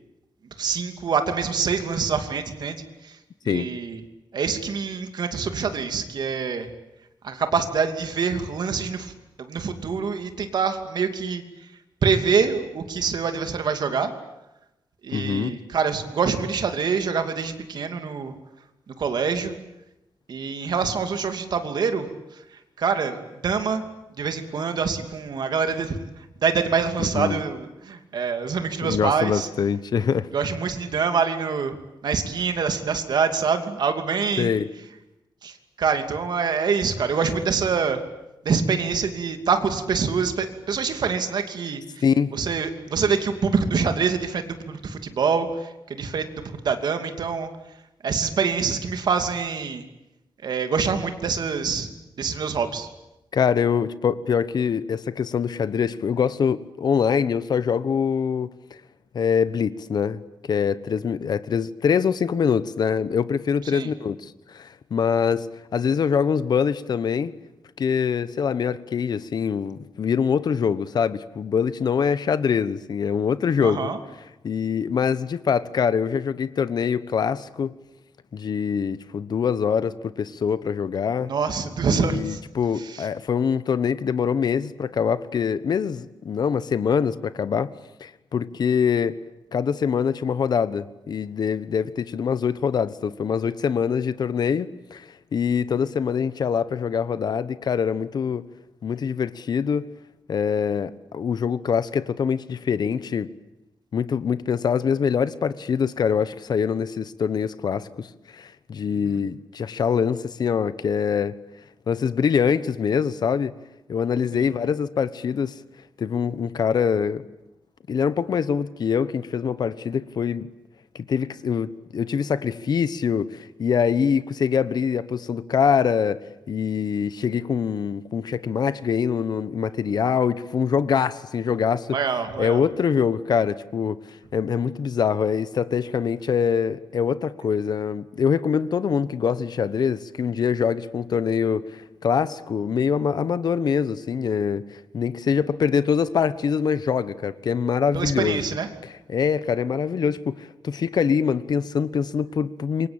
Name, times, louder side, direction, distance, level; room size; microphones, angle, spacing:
voice 1, 0.6-3.2 3.5-4.0 4.3-6.7 7.2-9.1 9.4-11.4 12.0-14.1 15.0-18.3 19.0-19.5 20.3-22.1 22.3-22.4 22.8-23.8 24.2-29.5 30.3-31.8 32.0-34.5 35.4-38.0 38.4-42.0 42.3-47.5 48.0-49.8 50.4-51.9 52.2-52.9 63.7-63.9 73.6-74.0 81.2-82.4 82.8-83.1 108.9-109.2 114.3-114.4 131.9-132.6 147.9-148.7, right 5 dB, 60° right, 2.8 m, -25 dB
voice 2, 15.1-15.6 27.1-27.4 28.8-30.3 34.4-34.7 42.0-42.3 53.3-58.8 59.1-60.2 60.5-67.3 67.8-73.9 74.4-77.7 78.3-81.3 81.9-87.7 88.0-89.2 89.5-98.4 98.8-99.9 100.3-103.3 103.9-108.1 108.3-111.4 111.9-113.5 113.9-115.5 116.0-117.2 117.9-120.5 120.9-132.0 132.4-148.4 149.1-152.9, left 7 dB, 55° left, 1.2 m, -24 dB
27.5 x 24.0 x 8.9 m
wide cardioid pair, 165°, 8 cm